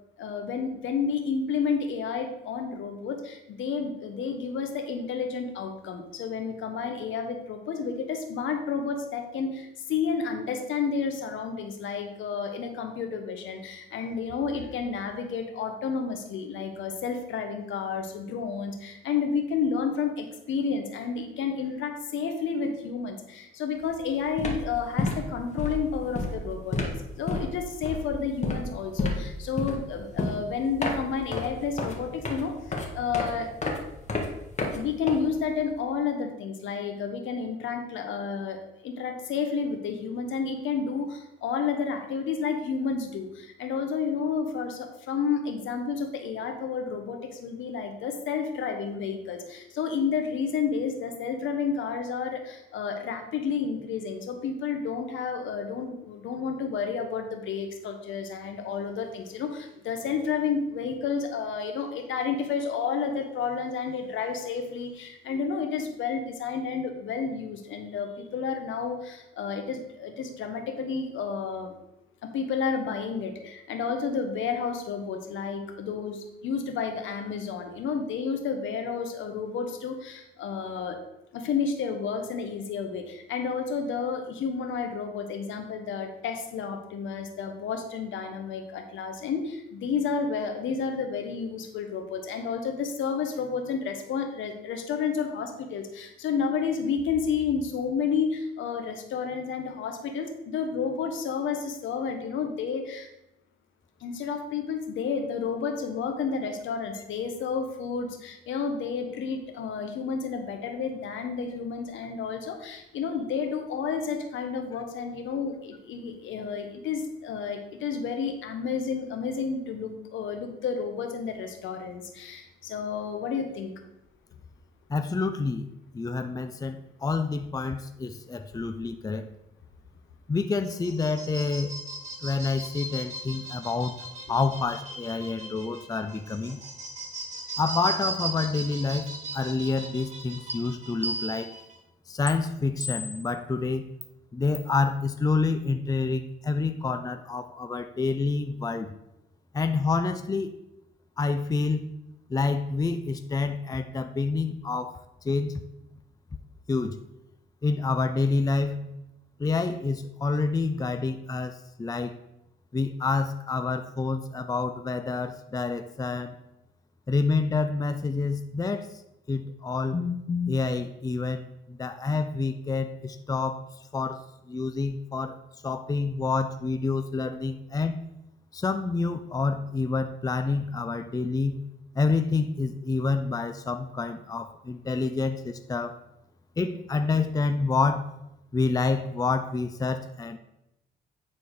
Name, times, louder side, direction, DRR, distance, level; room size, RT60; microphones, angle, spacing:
voice 1, 0.2-33.5 34.7-71.7 72.2-81.0 81.3-103.1 104.0-123.7, left 6 dB, 75° left, 5 dB, 1.3 m, -31 dB
sound 1, 23.8-24.0 24.2-35.7, left 2 dB, 35° left, 1.7 m, -32 dB
voice 2, 124.9-125.7 125.9-129.3 130.3-131.7 132.2-134.0 134.3-136.6 137.6-139.1 139.3-141.5 142.1-143.9 144.3-148.9 149.5-150.5 151.2-151.9 152.3-155.0 155.2-155.5 156.7-157.0 157.6-158.9 159.4-162.2 162.7-166.4 167.1-168.9 169.3-173.6 173.9-174.2 174.5-175.4 175.6-178.0 178.5-181.6 182.0-186.0 186.6-188.1 188.5-190.4, left 4 dB, 20° left, 8 dB, 0.5 m, -28 dB
sound 2, 130.5-141.8, right 3 dB, 35° right, 2.7 m, -38 dB
sound 3, 140.5-140.6 141.0-141.6 142.3-142.4 142.8-143.3 144.0-144.1 144.5-144.8, equal, 10° right, 1.0 m, -34 dB
9.4 x 4.3 x 4.8 m, 0.87 s
cardioid pair, 90°, 20 cm